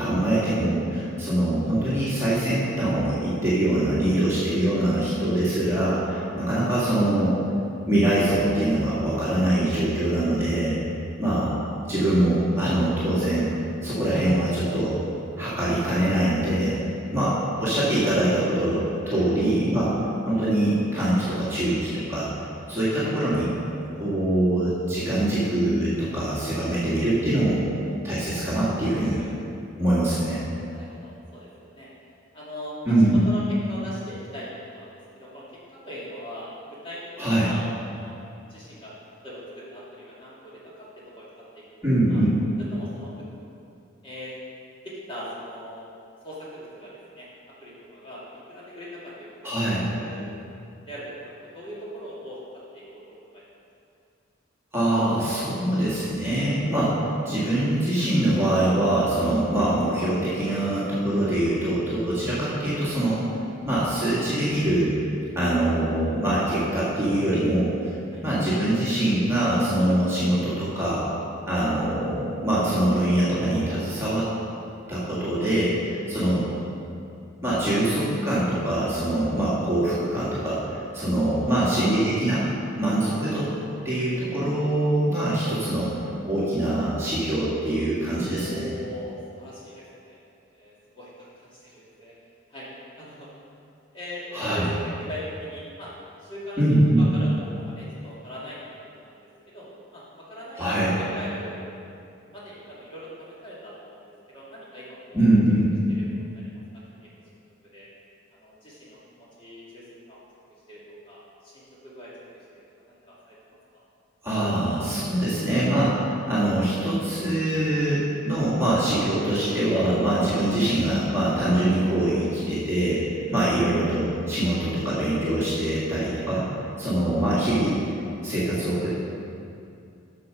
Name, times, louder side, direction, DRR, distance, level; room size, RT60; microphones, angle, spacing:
voice 1, 0.0-7.4 7.9-10.8 11.2-11.6 11.9-13.5 13.8-15.0 15.4-16.8 17.1-19.9 20.3-22.3 22.7-23.5 23.9-27.6 28.0-29.2 29.8-30.4 32.9-33.2 37.2-37.5 41.8-42.4 49.4-49.8 54.7-63.3 63.7-64.9 65.3-67.9 68.2-71.0 71.5-74.3 74.9-76.5 77.4-82.5 82.8-83.5 83.8-88.7 94.3-94.7 96.6-97.0 100.6-100.9 105.1-105.7 114.2-123.0 123.3-126.4 126.8-127.8 128.2-129.0, right 1 dB, 10° right, -10 dB, 1.9 m, -23 dB
voice 2, 30.4-31.9 32.3-35.5 35.7-38.2 38.5-38.9 39.2-42.2 42.6-43.3 44.0-44.3 44.8-45.8 46.2-47.3 47.6-48.2 48.5-49.7 50.0-50.3 50.9-52.4 52.7-53.0 53.3-53.4 68.1-68.2 81.2-81.6 88.4-90.2 90.5-92.1 92.5-92.7 93.0-93.3 93.9-95.9 96.2-96.6 97.0-101.5 102.2-105.3 105.9-106.6 107.0-107.1 107.7-107.9 108.3-110.2 110.5-112.6 112.9-113.4 113.7-113.8 123.3-123.4 126.8-126.9, equal, 25° left, -8 dB, 2.2 m, -40 dB
8.4 x 6.7 x 5.2 m, 2.6 s
head